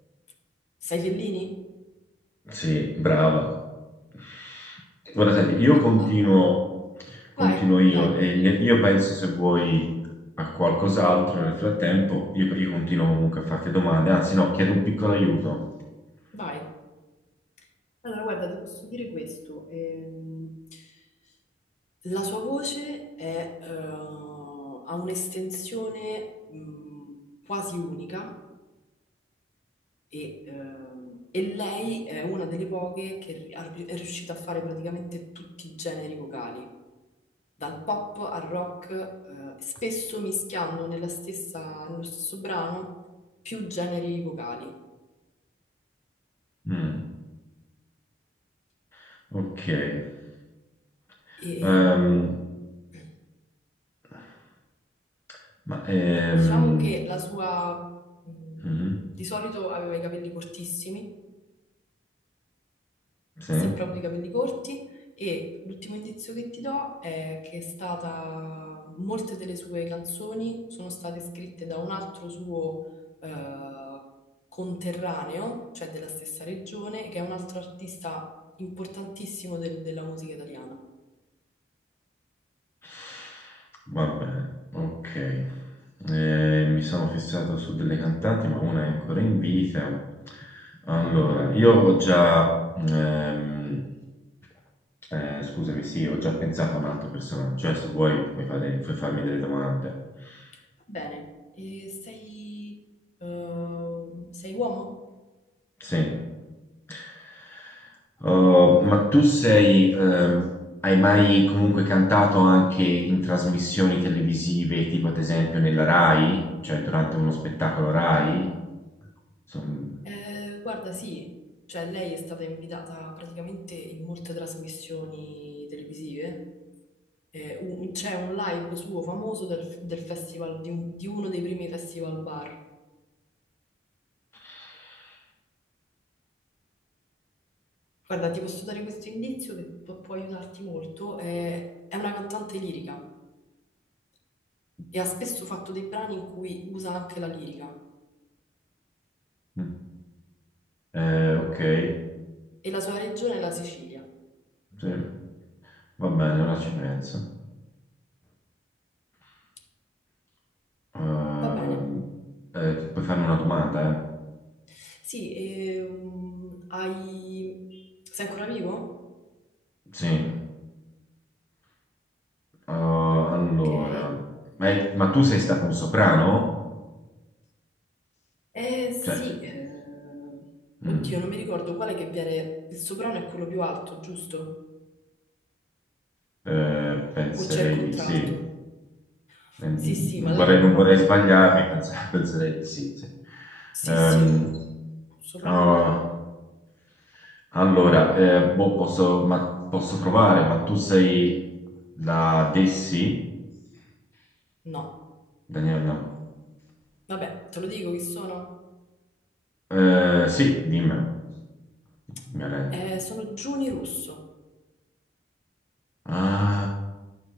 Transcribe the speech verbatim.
Sai Chiellini? Sì, brava. Ora senti, io continuo, Vai, continuo io vai. e io penso se vuoi a qualcos'altro nel frattempo, io, io continuo comunque a farti domande, anzi no, chiedo un piccolo aiuto. Vai. Allora, guarda, ti posso dire questo. ehm, la sua voce è, eh, ha un'estensione mh, quasi unica e, ehm, e lei è una delle poche che ri- ha- è riuscita a fare praticamente tutti i generi vocali, dal pop al rock, eh, spesso mischiando nella stessa- nello stesso brano più generi vocali. Mm, ok. Ehm, E, ma diciamo ehm, che la sua, mhm, mh, di solito aveva i capelli cortissimi, ha sì, sempre avuto i capelli corti e l'ultimo indizio che ti do è che è stata, molte delle sue canzoni sono state scritte da un altro suo eh, conterraneo, cioè della stessa regione, che è un altro artista importantissimo del- della musica italiana. va bene, ok. Eh, mi sono fissato su delle cantanti, ma una è ancora in vita. Allora, io ho già, ehm, eh, scusami, sì, ho già pensato a un altro personaggio, cioè se vuoi puoi fare- puoi farmi delle domande. Bene, e sei, eh, sei uomo? Sì. Oh, ma tu sei, ehm, hai mai comunque cantato anche in trasmissioni televisive, tipo ad esempio nella Rai, cioè durante uno spettacolo Rai? Insomma, Eh, guarda, sì, cioè lei è stata invitata praticamente in molte trasmissioni televisive. Eh, un- c'è un live suo famoso del, del festival, di, un- di uno dei primi festival bar. Guarda, ti posso dare questo indizio che pu- può aiutarti molto. Eh, è una cantante lirica e ha spesso fatto dei brani in cui usa anche la lirica. mm, eh, ok, E la sua regione è la Sicilia. sì, va bene, ora ci penso. Va bene. Ehm, eh, puoi farmi una domanda, eh? Sì, ehm, hai... sei ancora vivo? Sì. Uh, Ok. allora, ma, è- ma tu sei stato un soprano? Eh Cioè, sì, eh, mm, oddio, non mi ricordo quale che viene, il soprano è quello più alto, giusto? eh, O c'è il penserei di sì. contralto? Eh, Sì, sì, ma Non lei vorrei, non vorrei proprio... sbagliarmi, pens- penserei di sì, sì. Sì, sì, Ehm, un soprano oh, è... allora, eh, boh, posso, ma, posso provare, ma tu sei la Dessi? No. Daniele, no. Vabbè, te lo dico chi sono? Eh, sì, dimmelo, mi arrendo. Eh, sono Giuni Russo. Ah,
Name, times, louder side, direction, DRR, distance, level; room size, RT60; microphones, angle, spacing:
voice 1, 0.8-1.6 5.7-6.1 7.4-8.1 16.3-16.7 17.6-17.7 18.0-21.0 22.0-27.2 27.4-28.3 30.1-36.6 37.6-42.9 43.4-44.7 51.4-52.4 52.9-53.1 56.3-57.8 58.2-61.1 63.6-64.8 65.2-72.8 73.2-74.0 74.5-78.3 78.6-80.8 100.9-101.3 101.6-102.8 103.2-104.9 120.0-121.3 121.7-126.4 127.3-132.6 138.1-141.6 141.9-143.0 144.9-147.7 152.6-154.0 161.4-161.8 164.7-168.9 173.6-174.1 178.5-180.4 180.9-184.5 187.4-188.4 189.3-191.0 193.7-194.3 195.2-196.1 204.6-204.9 207.1-208.5 212.2-212.3 212.7-214.2, left 1 dB, 40° left, 3 dB, 1.0 m, -33 dB
voice 2, 2.5-3.5 4.1-4.8 5.1-6.6 7.0-9.9 10.4-15.6 46.7-47.0 49.0-50.0 51.6-52.4 54.1-54.3 55.7-56.9 58.6-59.0 63.4-63.8 82.8-83.6 83.9-84.5 84.7-85.5 86.0-90.0 90.3-93.9 95.1-99.9 100.2-100.5 105.8-106.2 106.9-107.8 108.2-110.5 110.8-118.5 119.5-120.0 134.4-135.1 149.6-149.7 150.9-151.9 154.8-155.1 156.0-157.3 160.9-162.0 162.5-164.0 169.9-170.3 172.7-174.2 174.6-176.5 179.0-179.2 180.8-181.1 186.5-188.3 189.6-192.9 193.3-194.5 195.4-196.0 197.1-201.4 202.0-203.2 205.5-206.1 209.7-211.1 212.3-212.8 216.1-216.7, left 1 dB, 15° left, 0 dB, 0.6 m, -22 dB
10.5 x 6.8 x 3.2 m, 1.1 s
head